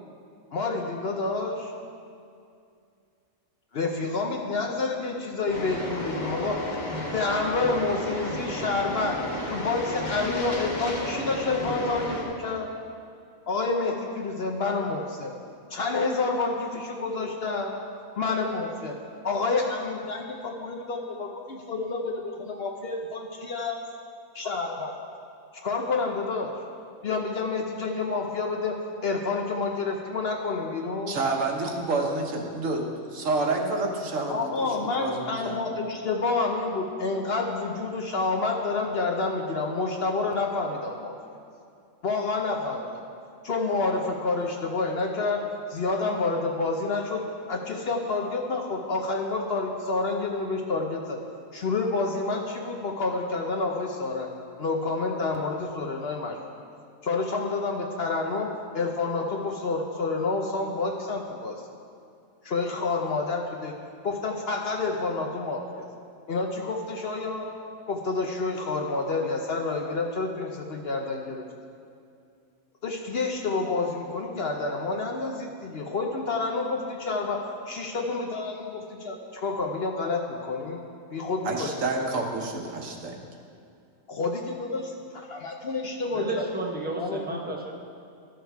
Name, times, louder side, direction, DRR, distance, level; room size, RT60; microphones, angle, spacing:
voice 1, 0.5-1.7 3.7-6.6 7.1-9.2 9.5-12.7 13.5-15.3 15.7-17.7 18.2-19.0 19.2-23.8 24.3-25.0 25.5-26.5 27.0-28.8 29.0-31.1 34.3-41.1 42.0-42.9 43.4-45.4 45.7-47.2 47.5-51.2 51.5-54.3 54.6-56.4 57.0-58.5 58.7-61.6 62.4-63.7 64.0-65.6 66.3-67.5 67.9-71.4 72.8-77.4 77.7-80.8 81.1-82.1 84.1-86.5 87.0-87.6, left 3 dB, 55° left, 1 dB, 0.9 m, -29 dB
sound 1, 5.5-12.2, left 1 dB, 35° left, 1.3 m, -33 dB
voice 2, 31.1-34.7 35.0-35.6 81.4-83.2, right 3 dB, 70° right, 2 dB, 1.3 m, -29 dB
voice 3, 86.1-87.7, right 2 dB, 10° right, -1 dB, 0.8 m, -32 dB
12.5 x 6.4 x 4.6 m, 2.4 s
omnidirectional pair, 1.4 m